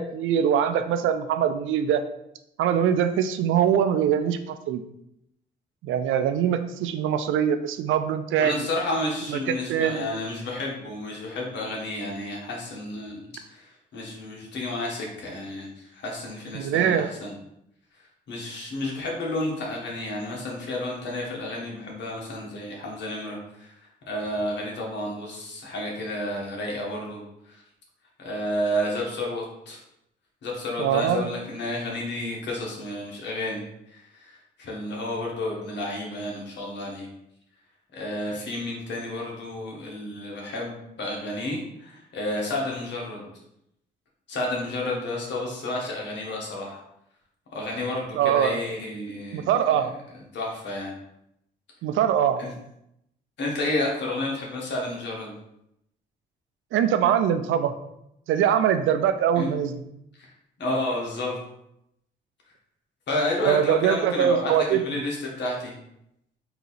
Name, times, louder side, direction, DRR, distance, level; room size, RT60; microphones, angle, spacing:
voice 1, 0.0-2.0 2.6-4.8 5.8-8.6 9.7-10.1 16.5-17.1 30.8-31.3 48.2-48.6 49.3-49.9 51.8-52.4 56.7-57.7 58.3-59.8 63.4-64.8, right 9 dB, 80° right, 10 dB, 0.4 m, -23 dB
voice 2, 8.4-17.4 18.3-27.6 28.2-29.8 30.4-37.1 37.9-43.3 44.3-46.8 47.5-49.5 50.3-50.9 52.4-52.5 53.4-55.3 59.3-59.5 60.1-60.3 60.6-61.4 63.1-65.7, left 1 dB, 65° left, -2 dB, 1.4 m, -31 dB
3.8 x 2.8 x 4.0 m, 0.79 s
cardioid pair, 90°, 20 cm